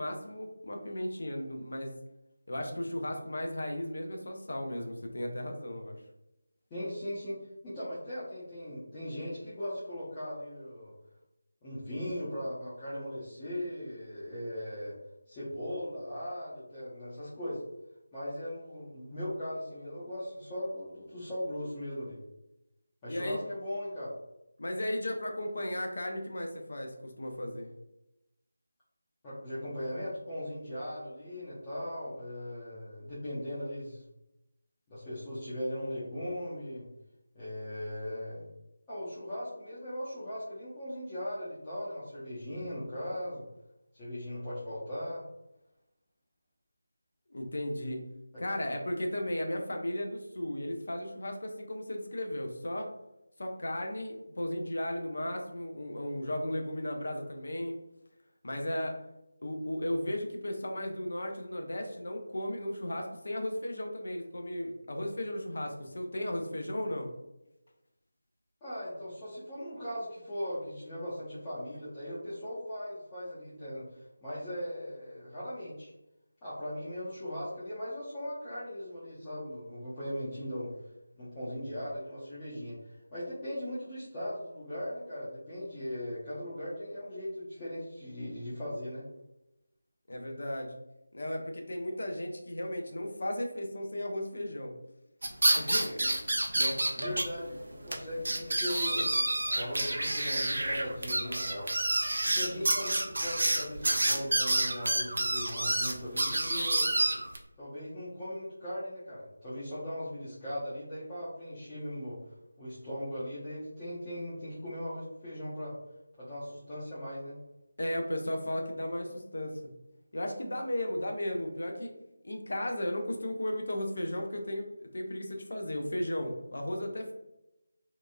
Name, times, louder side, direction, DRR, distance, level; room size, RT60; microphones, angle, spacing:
voice 1, 0.0-1.9 2.5-6.0 23.1-23.4 24.6-27.7 47.3-48.0 48.4-52.9 53.4-57.7 58.4-59.0 59.4-67.1 90.1-90.8 91.1-94.8 95.5-96.8 117.8-119.6 120.1-121.9 122.2-124.7 124.9-127.1, left 1 dB, 55° left, 3 dB, 0.5 m, -35 dB
voice 2, 6.7-10.9 11.6-15.0 15.3-17.6 18.1-22.2 23.0-24.1 29.2-34.0 34.9-36.9 37.3-38.4 38.9-43.4 43.9-45.2 48.3-48.4 68.6-75.9 76.4-80.7 81.2-89.1 97.0-101.7 102.3-106.9 107.6-112.2 112.6-115.8 116.2-117.4, equal, 15° left, -13 dB, 0.7 m, -38 dB
Chillidos Animal, 95.2-97.2 97.5-97.6 97.9-98.0 98.2-107.4, right 1 dB, 60° right, 0.5 m, -28 dB
2.9 x 2.4 x 2.2 m, 0.91 s
figure-of-eight pair, 160°, 0 cm